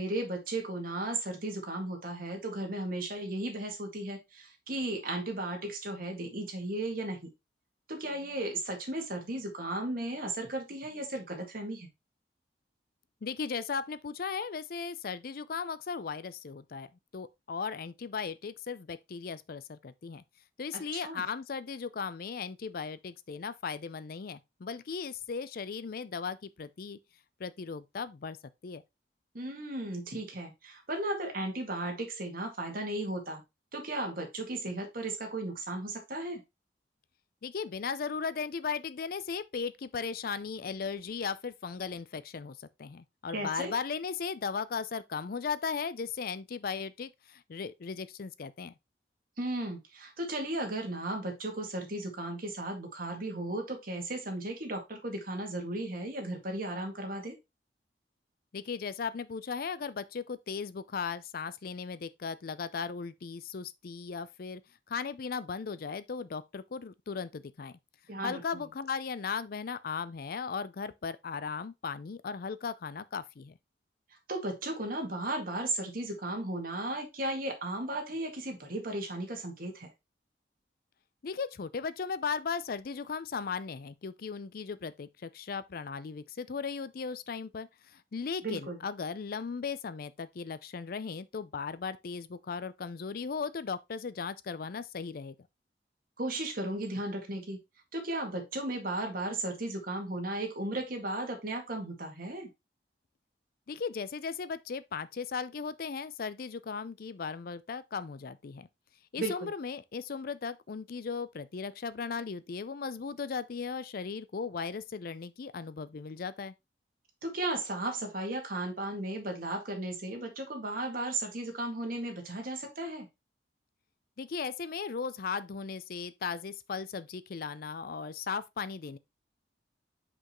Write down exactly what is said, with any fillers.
मेरे बच्चे को ना सर्दी जुकाम होता है तो घर में हमेशा यही बहस होती है कि एंटीबायोटिक्स जो है देनी चाहिए या नहीं। तो क्या ये सच में सर्दी जुकाम में असर करती है या सिर्फ गलतफहमी है? देखिए, जैसा आपने पूछा है वैसे सर्दी जुकाम अक्सर वायरस से होता है तो और एंटीबायोटिक सिर्फ बैक्टीरिया पर असर करती हैं। तो इसलिए अच्छा। आम सर्दी जुकाम में एंटीबायोटिक्स देना फायदेमंद नहीं है, बल्कि इससे शरीर में दवा की प्रति प्रतिरोधकता बढ़ सकती है। हम्म, ठीक है। पर ना अगर एंटीबायोटिक से ना फायदा नहीं होता तो क्या बच्चों की सेहत पर इसका कोई नुकसान हो सकता है? देखिए, बिना ज़रूरत एंटीबायोटिक देने से पेट की परेशानी, एलर्जी या फिर फंगल इन्फेक्शन हो सकते हैं और बार कैसे? बार लेने से दवा का असर कम हो जाता है, जिससे एंटीबायोटिक रिजेक्शंस कहते हैं। हम्म। तो चलिए अगर ना बच्चों को सर्दी जुकाम के साथ बुखार भी हो तो कैसे समझे कि डॉक्टर को दिखाना जरूरी है या घर पर ही आराम करवा दे? देखिए, जैसा आपने पूछा है, अगर बच्चे को तेज़ बुखार, सांस लेने में दिक्कत, लगातार उल्टी, सुस्ती या फिर खाने पीना बंद हो जाए तो डॉक्टर को तुरंत दिखाएं। ध्यान हल्का रखूंगी। बुखार या नाक बहना आम है और घर पर आराम, पानी और हल्का खाना काफ़ी है। तो बच्चों को ना बार बार सर्दी जुकाम होना, क्या ये आम बात है या किसी बड़ी परेशानी का संकेत है? देखिए, छोटे बच्चों में बार बार सर्दी जुकाम सामान्य है, क्योंकि उनकी जो प्रतिरक्षा प्रणाली विकसित हो रही होती है उस टाइम पर। लेकिन बिल्कुल। अगर लंबे समय तक ये लक्षण रहें, तो बार बार तेज बुखार और कमजोरी हो तो डॉक्टर से जांच करवाना सही रहेगा। कोशिश करूंगी ध्यान रखने की। तो क्या बच्चों में बार बार सर्दी जुकाम होना एक उम्र के बाद अपने आप कम होता है? देखिए, जैसे जैसे बच्चे पाँच छः साल के होते हैं, सर्दी जुकाम की बारंबारता कम हो जाती है। इस बिल्कुल। उम्र में इस उम्र तक उनकी जो प्रतिरक्षा प्रणाली होती है वो मजबूत हो जाती है और शरीर को वायरस से लड़ने की अनुभव भी मिल जाता है। तो क्या साफ सफाई या खान पान में बदलाव करने से बच्चों को बार बार सर्दी जुकाम होने में बचाया जा सकता है? देखिए, ऐसे में रोज हाथ धोने से, ताज़े फल सब्जी खिलाना और साफ पानी देने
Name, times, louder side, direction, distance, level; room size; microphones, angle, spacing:
voice 1, 0.0-7.3 7.9-11.9 20.7-21.2 29.3-33.4 33.7-36.4 43.3-43.7 49.4-57.4 68.1-68.7 74.3-79.9 88.4-88.8 96.2-97.6 97.9-102.5 109.2-109.5 117.2-123.1, right 1 dB, 50° right, 2.0 m, -35 dB
voice 2, 13.2-20.2 20.6-27.0 27.4-28.4 28.6-28.8 37.4-48.7 58.5-64.6 64.9-67.7 68.2-73.6 81.2-95.3 103.7-108.7 109.1-116.5 124.2-129.0, left 5 dB, 55° left, 0.4 m, -37 dB
6.1 x 5.3 x 3.0 m
head